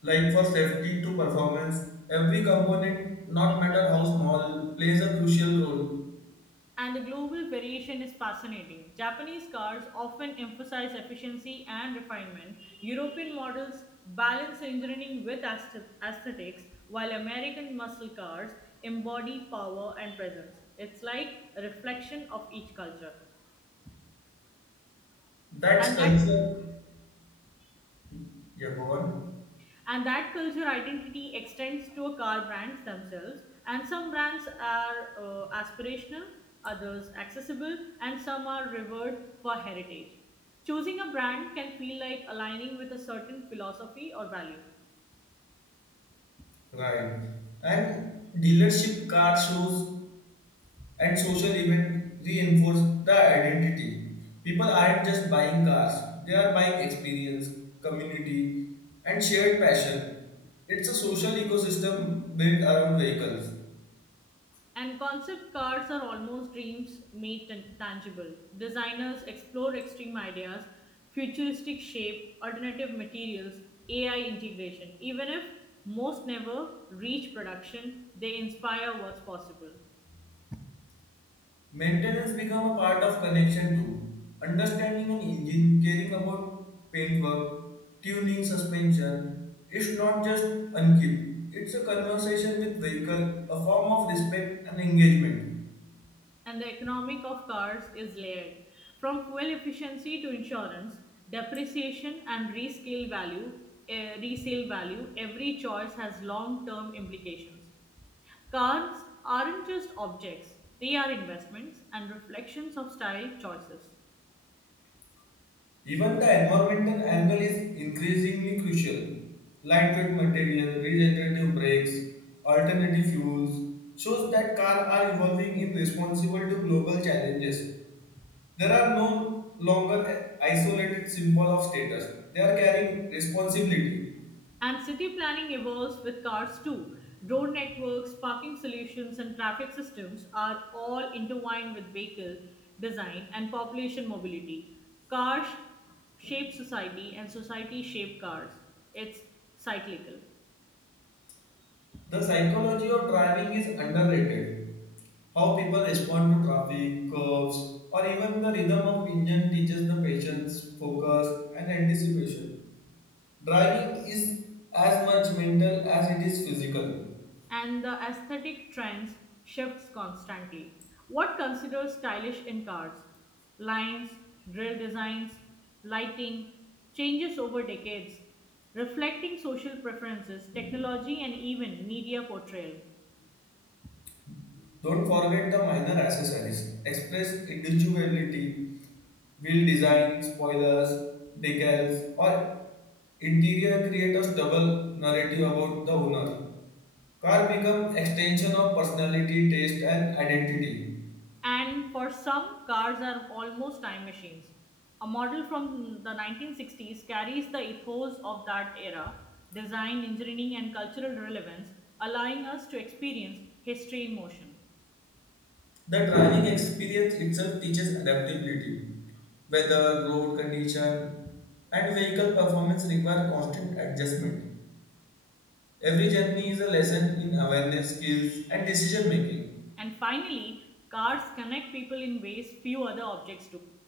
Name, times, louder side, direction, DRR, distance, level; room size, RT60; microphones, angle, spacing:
voice 1, 0.0-6.0 25.5-26.5 28.1-28.3 28.6-29.3 46.7-47.3 47.6-50.0 51.0-54.1 54.4-58.6 59.0-60.2 60.7-63.5 81.7-84.1 84.4-86.6 86.9-87.5 88.0-89.4 89.7-95.5 115.8-119.2 119.6-122.1 122.4-123.6 124.0-127.6 128.6-134.1 146.2-146.3 152.1-154.6 155.3-162.5 163.4-164.3 164.7-167.1 180.5-180.7 184.3-184.4 184.8-188.6 189.4-191.0 191.3-192.5 193.2-196.4 197.2-200.9 215.9-218.9 219.5-221.2 221.7-224.5 225.8-229.5, left 2 dB, 65° left, 2 dB, 1.5 m, -26 dB
voice 2, 6.8-16.5 16.9-18.5 18.8-20.5 20.8-23.1 25.8-26.1 29.7-33.4 33.6-36.3 36.6-39.2 39.4-40.1 40.7-44.6 64.8-70.7 71.1-73.6 73.9-75.5 75.8-79.8 96.5-101.0 101.3-103.5 103.9-107.6 108.3-108.9 109.2-110.5 110.8-113.8 134.6-142.4 142.8-144.6 145.1-145.6 146.2-148.5 148.9-149.2 149.6-150.2 167.5-169.1 169.5-170.7 171.1-172.9 173.6-174.1 174.5-175.4 175.8-176.5 176.9-178.2 178.7-182.8 201.4-204.4 205.0-209.2 209.5-211.7 212.0-214.6 229.8-230.6 230.9-233.6, equal, 5° right, 4 dB, 0.4 m, -35 dB
12.0 x 6.7 x 2.4 m, 1.0 s
head